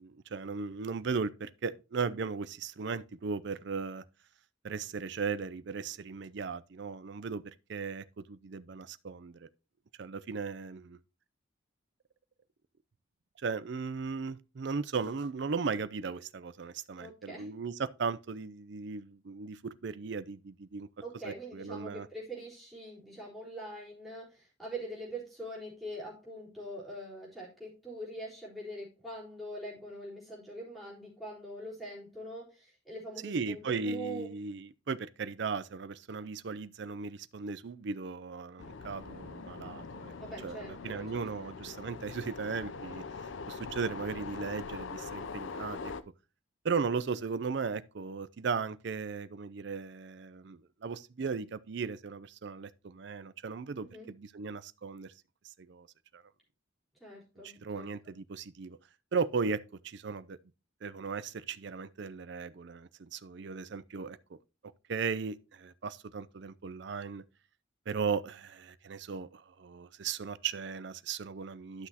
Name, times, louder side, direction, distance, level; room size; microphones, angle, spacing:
voice 1, 0.0-4.0 4.6-9.5 10.0-11.0 13.4-20.9 21.2-22.1 33.2-40.1 40.4-43.0 43.5-45.9 46.6-55.1 55.4-55.9 56.1-56.2 57.4-58.8 59.1-60.4 60.8-64.4 64.9-67.2 67.9-71.9, right 5 dB, 60° right, 0.5 m, -37 dB
voice 2, 17.0-17.5 21.0-34.3 40.2-41.3 53.8-54.1 57.0-58.1, right 1 dB, ahead, 4.0 m, -43 dB
sound 1, 38.6-46.0, left 4 dB, 70° left, 0.5 m, -43 dB
11.5 x 6.0 x 2.8 m
head